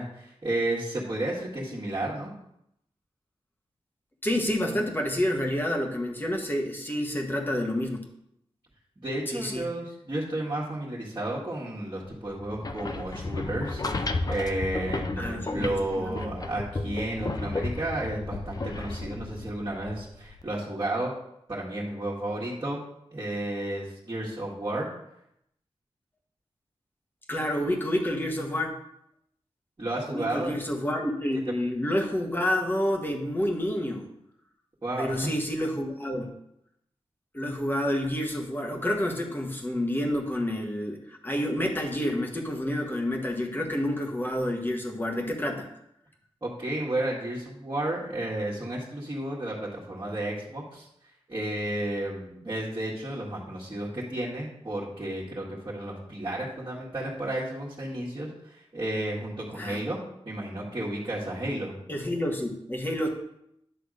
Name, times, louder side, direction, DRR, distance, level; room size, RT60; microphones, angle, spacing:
voice 1, 0.0-2.3 9.0-21.1 21.5-22.8 23.1-24.9 29.8-30.5 34.8-35.3 46.4-50.9 51.3-60.0 60.3-61.8, right 1 dB, 35° right, -7 dB, 1.9 m, -32 dB
voice 2, 4.2-8.1 9.3-9.6 15.2-16.3 27.3-28.8 30.1-34.1 35.0-36.3 37.3-45.7 59.5-59.8 61.9-63.1, left 1 dB, 20° left, 1 dB, 1.4 m, -29 dB
sound 1, 12.4-20.4, left 2 dB, 35° left, 0.6 m, -33 dB
10.5 x 3.5 x 6.5 m, 0.77 s
wide cardioid pair, 105°, 11 cm